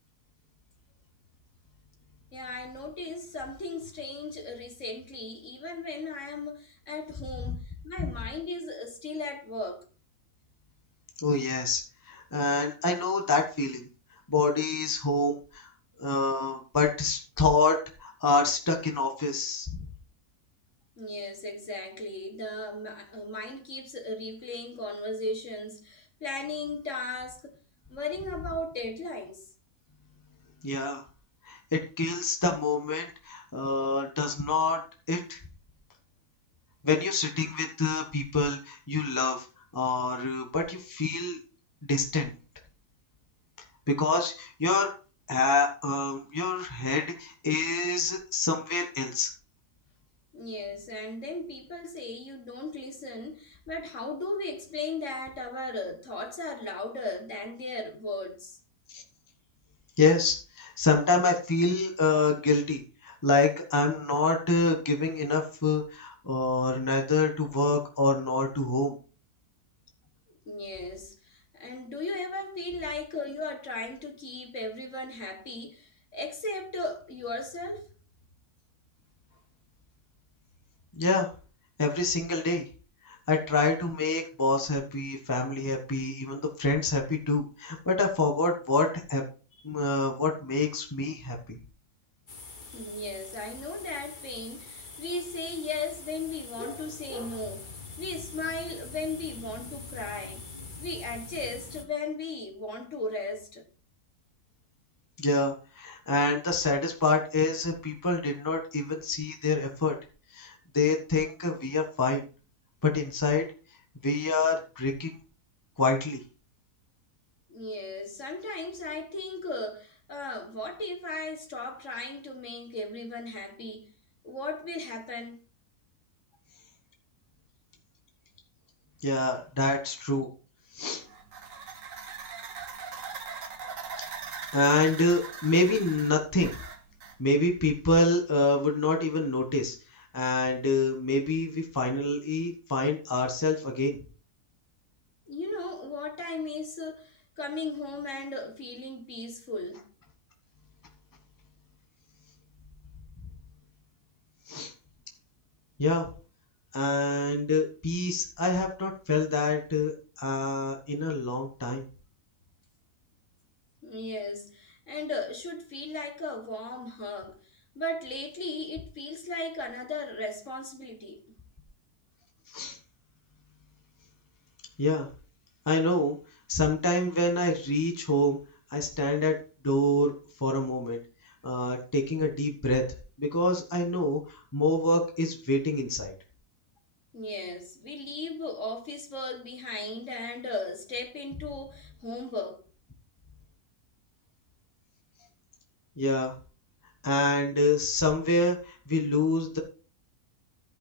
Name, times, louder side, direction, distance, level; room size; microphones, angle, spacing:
voice 1, 2.3-9.8 21.0-27.5 27.9-29.4 50.3-58.6 70.5-77.9 92.7-100.4 100.8-103.6 117.5-123.9 124.2-125.4 145.3-149.9 163.8-167.4 167.8-171.2 187.1-192.6, left 2 dB, 55° left, 2.0 m, -36 dB
voice 2, 11.2-11.8 12.1-13.9 14.3-15.7 16.0-19.7 30.6-31.0 31.4-34.8 35.1-35.4 36.8-39.5 39.7-41.4 41.9-42.3 43.9-44.9 45.3-49.3 58.9-59.0 60.0-69.0 81.0-81.3 81.8-82.7 83.0-89.2 89.6-91.6 105.2-109.9 110.3-112.2 112.8-113.5 114.0-115.1 115.8-116.2 129.0-130.3 130.7-131.0 134.5-136.5 137.2-144.0 154.5-154.7 155.8-156.1 156.7-159.9 160.2-161.8 172.5-172.8 174.8-175.1 175.7-176.2 176.5-178.4 178.7-179.4 179.6-180.1 180.4-181.0 181.4-182.8 183.2-184.2 184.5-186.1 196.0-196.3 197.0-199.6, left 3 dB, 15° left, 1.2 m, -26 dB
sound 1, 92.3-101.8, left 3 dB, 35° left, 1.4 m, -43 dB
sound 2, 130.9-137.2, right 5 dB, 60° right, 1.4 m, -41 dB
13.5 x 5.5 x 4.3 m
omnidirectional pair, 1.6 m